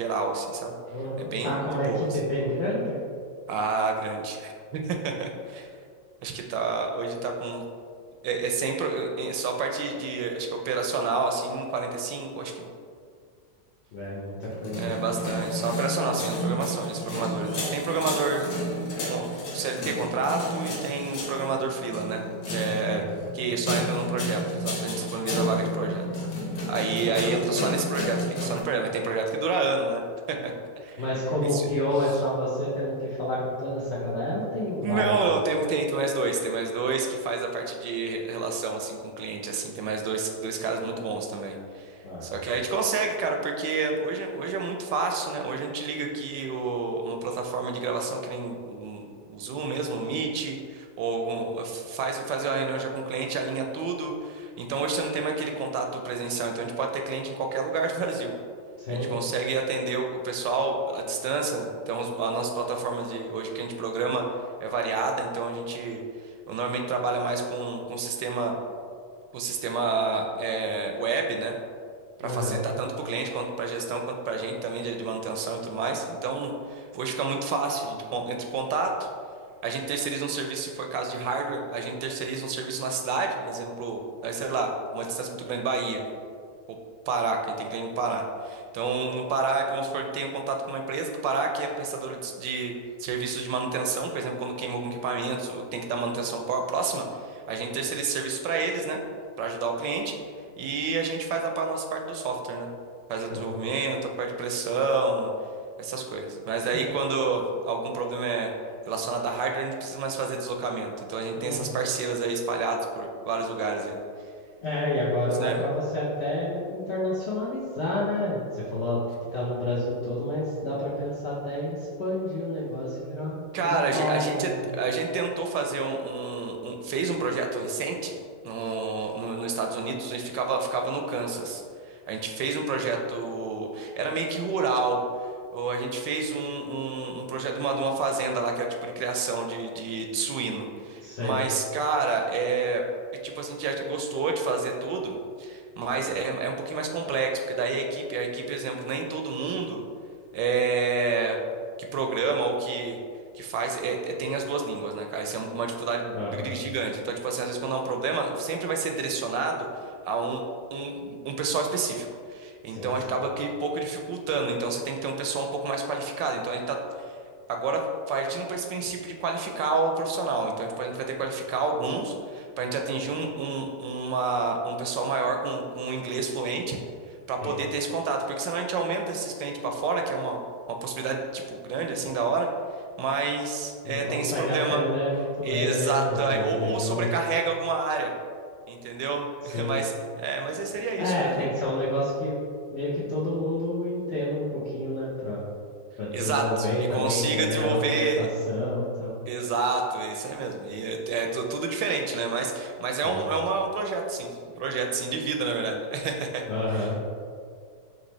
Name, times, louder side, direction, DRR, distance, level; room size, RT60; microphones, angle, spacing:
voice 1, 0.0-0.7 1.2-1.6 1.8-2.1 3.5-5.7 6.2-7.6 8.2-12.7 14.8-18.4 19.1-19.3 19.5-23.0 23.3-26.1 26.7-30.0 30.3-30.5 30.8-31.0 31.5-31.6 34.8-58.3 58.9-64.3 64.6-68.6 69.3-71.6 72.2-79.1 79.6-86.0 87.1-92.7 93.0-99.0 99.4-100.2 100.6-102.7 103.1-105.3 105.8-108.5 108.9-114.0 115.4-115.6 123.5-128.2 128.4-135.0 135.5-142.8 143.2-149.8 150.3-151.4 151.9-153.0 153.3-159.7 160.0-160.4 160.7-167.2 167.5-176.8 177.3-180.4 180.7-182.5 183.0-184.8 185.4-188.1 188.7-191.5 196.1-198.3 199.3-206.4 206.7-206.9, right 4 dB, 80° right, 3 dB, 1.2 m, -29 dB
voice 2, 0.9-3.0 13.9-15.0 22.7-23.1 31.0-35.1 42.0-42.4 58.8-59.1 72.2-72.7 103.1-103.6 106.7-106.8 111.4-111.8 114.6-119.0 119.3-124.7 141.0-141.4 156.1-156.6 162.7-163.2 177.4-177.6 183.8-187.1 189.4-189.8 191.0-192.4 192.7-195.4 196.0-199.2 203.0-203.2 206.5-207.0, left 1 dB, 70° left, -7 dB, 0.6 m, -29 dB
sound 1, 14.5-28.6, equal, 85° left, 1.6 m, -31 dB
5.2 x 3.0 x 3.0 m, 2.2 s
omnidirectional pair, 1.9 m